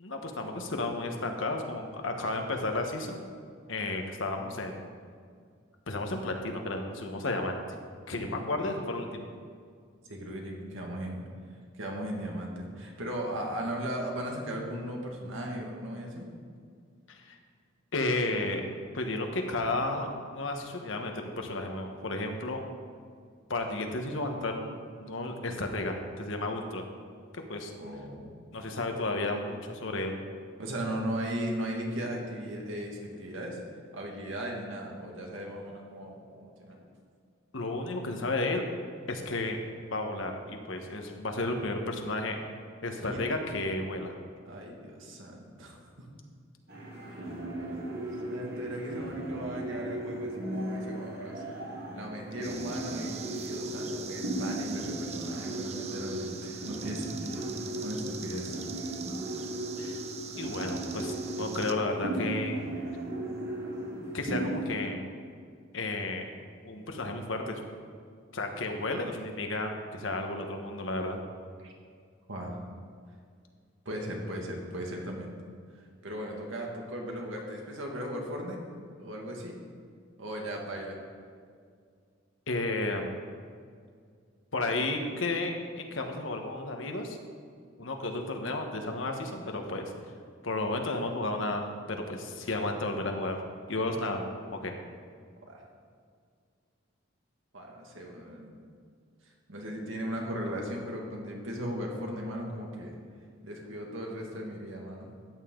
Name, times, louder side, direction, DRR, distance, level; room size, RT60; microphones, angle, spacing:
voice 1, 0.0-3.2 3.7-4.9 5.9-7.6 8.1-9.3 17.1-17.4 17.9-18.6 18.9-22.6 23.5-26.8 27.3-27.7 28.5-30.2 37.5-38.6 39.1-42.4 42.8-44.1 59.8-60.0 60.4-62.7 64.1-65.1 65.7-66.3 66.6-67.6 68.3-71.2 82.5-83.1 84.5-87.2 87.8-89.9 90.4-93.4 93.7-94.2 94.5-94.7, left 2 dB, 80° left, 4 dB, 1.2 m, -33 dB
voice 2, 8.1-8.4 10.1-11.2 11.7-16.3 27.7-28.3 30.6-33.6 33.9-36.8 43.1-43.3 44.4-46.1 47.6-51.4 51.9-57.5 57.8-58.6 71.6-71.7 72.3-72.6 73.9-75.3 75.7-78.6 79.0-79.6 80.2-81.0 95.4-95.6 97.5-98.5 99.2-102.9 103.4-105.1, equal, 80° right, 0 dB, 2.1 m, -37 dB
sound 1, 46.7-64.7, right 1 dB, 60° right, 3.0 m, -36 dB
sound 2, 52.4-61.7, right 7 dB, 35° right, 0.6 m, -43 dB
13.5 x 9.1 x 3.9 m, 2.1 s
head